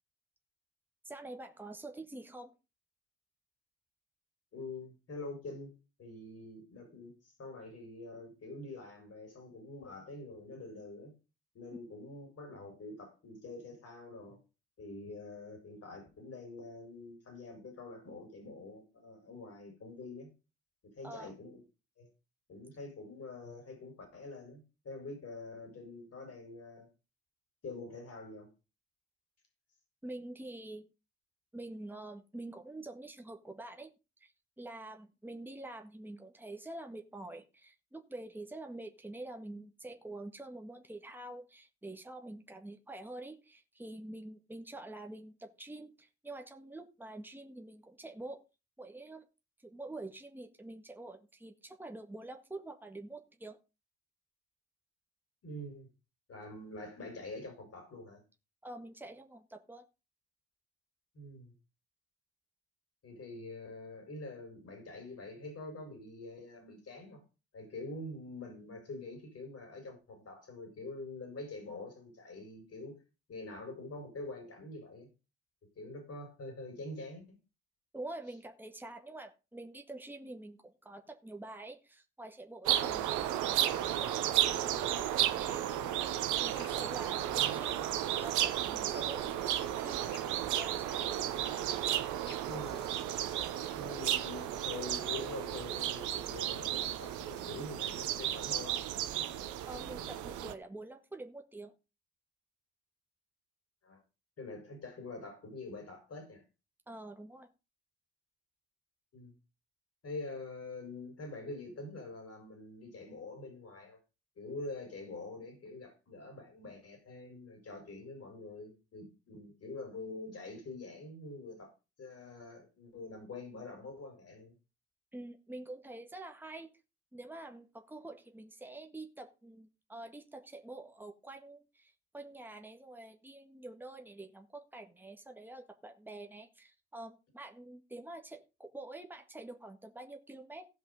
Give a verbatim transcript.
Dạo này bạn có sở thích gì không? Ừ, hello Trinh, thì đợt sau này thì ờ, kiểu đi làm về xong cũng mệt, cái người nó đừ đừ á, nên cũng bắt đầu kiểu tập chơi thể thao rồi. Thì ờ, hiện tại cũng đang ờ, tham gia một cái câu lạc bộ chạy bộ ờ, ở ngoài công viên á. Thì thấy Ờ, chạy cũng cũng thấy cũng ờ, thấy cũng khỏe lên á. Thế không biết ờ, Trinh có đang ờ, chơi môn thể thao gì không? mình thì mình ờ, mình cũng giống như trường hợp của bạn ấy, là mình đi làm thì mình cũng thấy rất là mệt mỏi, lúc về thì rất là mệt, thế nên là mình sẽ cố gắng chơi một môn thể thao để cho mình cảm thấy khỏe hơn ấy. Thì mình mình chọn là mình tập gym, nhưng mà trong lúc mà gym thì mình cũng chạy bộ. Mỗi mỗi buổi gym thì mình chạy bộ thì chắc là được bốn lăm phút hoặc là đến một tiếng. Ừ. Làm lại bạn chạy ở trong phòng tập luôn hả? Ờ mình chạy trong phòng tập luôn. Ừ. thì thì ờ, ý là bạn chạy như vậy thấy có có bị ờ, bị chán không? Tại kiểu mình mà suy nghĩ cái kiểu mà ở trong phòng tập xong rồi kiểu lên máy chạy bộ xong chạy kiểu ngày nào nó cũng có một cái quang cảnh như vậy á, thì kiểu nó có hơi hơi chán chán. Đúng rồi, mình cảm thấy chán, nhưng mà mình đi tập gym thì mình cũng có tập nhiều bài ấy. Ngoài chạy bộ ra thì mình cũng có tập yoga, thì thực sự là các tập chạy bộ thì cũng khá là mệt mỏi. Ừ. Ừ. Hồi kiểu hồi hồi hồi bạn tập thì bạn tập kiểu như vậy bạn sẽ tập bao lâu? Ờ, mình tập một buổi là bốn lăm phút đến một tiếng. À, tức là chắc cũng là tập cũng nhiều bài tập hết nha. Ờ đúng rồi. Ừ. Thế ờ, thế bạn có dự tính là là là mình đi chạy bộ ở bên ngoài không? Kiểu ờ, chạy bộ để kiểu gặp gỡ bạn bè thêm rồi trò chuyện với mọi người. Thì, ừ, kiểu là vừa chạy thư giãn vừa tập ờ, vừa làm quen mở rộng mối quan hệ luôn. Ừ, mình cũng thấy rất là hay. Nếu mà có cơ hội thì mình sẽ đi tập ờ, đi tập chạy bộ ở quanh quanh nhà này, rồi đi nhiều nơi này để ngắm quang cảnh này, sau đấy là gặp bạn bè này. Ờ, bạn nếu mà chạy bộ ấy, bạn chạy được khoảng tầm bao nhiêu km?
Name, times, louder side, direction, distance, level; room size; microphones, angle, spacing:
voice 1, 1.0-2.5 21.0-21.3 30.0-30.9 31.5-33.9 34.2-48.4 48.8-49.3 49.6-53.6 58.6-59.8 77.9-85.7 86.1-87.9 88.2-91.2 99.7-101.7 106.9-107.5 125.1-126.7 127.1-140.7, right 2 dB, 5° right, 1.8 m, -47 dB
voice 2, 4.5-5.7 6.0-11.1 11.5-14.4 14.8-20.3 20.9-21.6 22.0-22.1 22.5-26.9 27.6-28.5 55.4-55.9 56.3-58.2 61.1-61.5 63.0-67.2 67.5-73.0 73.3-75.1 75.7-77.4 87.4-87.6 92.4-92.8 93.7-98.9 103.8-104.0 104.4-106.4 109.1-109.3 110.0-114.0 114.4-121.7 122.0-124.5, left 2 dB, 45° left, 5.1 m, -45 dB
sound 1, 82.6-100.5, right 12 dB, 65° right, 1.0 m, -33 dB
sound 2, 86.5-97.6, left 2 dB, 30° left, 3.3 m, -58 dB
16.0 x 5.4 x 5.2 m
figure-of-eight pair, 45°, 33 cm